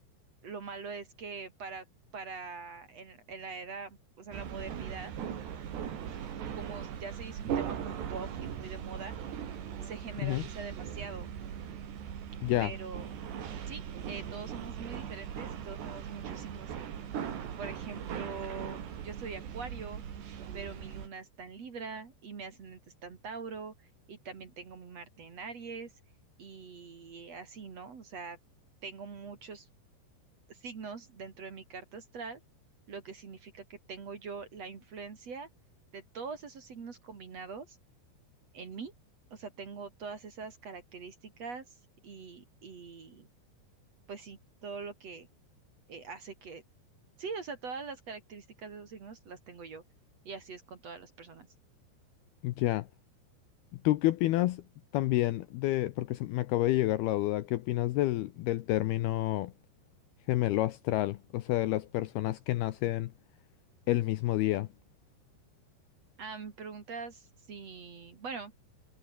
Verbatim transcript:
Lo malo es que para, para en, en la era, o sea, la modernidad, como ya se hizo un tema muy pop y muy de moda, se Ujú. generaliza demasiado. Ya. Pero sí, eh, todos somos muy diferentes y todos tenemos muchos signos. Por ejemplo, yo soy Acuario, pero mi luna está en Libra y mi ascendente está en Tauro y también tengo mi Marte en Aries y así, ¿no? O sea, tengo muchos signos dentro de mi carta astral, lo que significa que tengo yo la influencia de todos esos signos combinados en mí. O sea, tengo todas esas características y, y pues sí, todo lo que eh, hace que... Sí, o sea, todas las características de esos signos las tengo yo. Y así es con todas las personas. Ya. ¿Tú qué opinas también de, porque se- me acaba de llegar la duda, ¿qué opinas del, del término gemelo astral? O sea, de las personas que nacen el mismo día. Ah, me preguntas si... Bueno.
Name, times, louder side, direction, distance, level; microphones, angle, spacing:
voice 1, 0.4-1.8 2.1-5.1 6.5-9.2 9.8-11.3 12.6-13.1 13.7-16.7 17.5-20.0 20.5-23.7 24.1-25.9 26.4-28.4 28.8-29.7 30.5-32.4 32.9-35.5 35.9-37.8 38.5-38.9 39.3-41.8 42.0-43.3 44.1-45.3 45.9-46.6 47.2-49.8 50.2-51.5 66.2-68.5, right 5 dB, 40° right, 3.2 m, -43 dB
sound 1, 4.3-21.1, right 8 dB, 70° right, 5.1 m, -39 dB
voice 2, 52.4-52.9 53.8-54.6 54.9-59.5 60.3-63.1 63.9-64.7, left 16 dB, 75° left, 2.5 m, -29 dB
omnidirectional pair, 5.2 m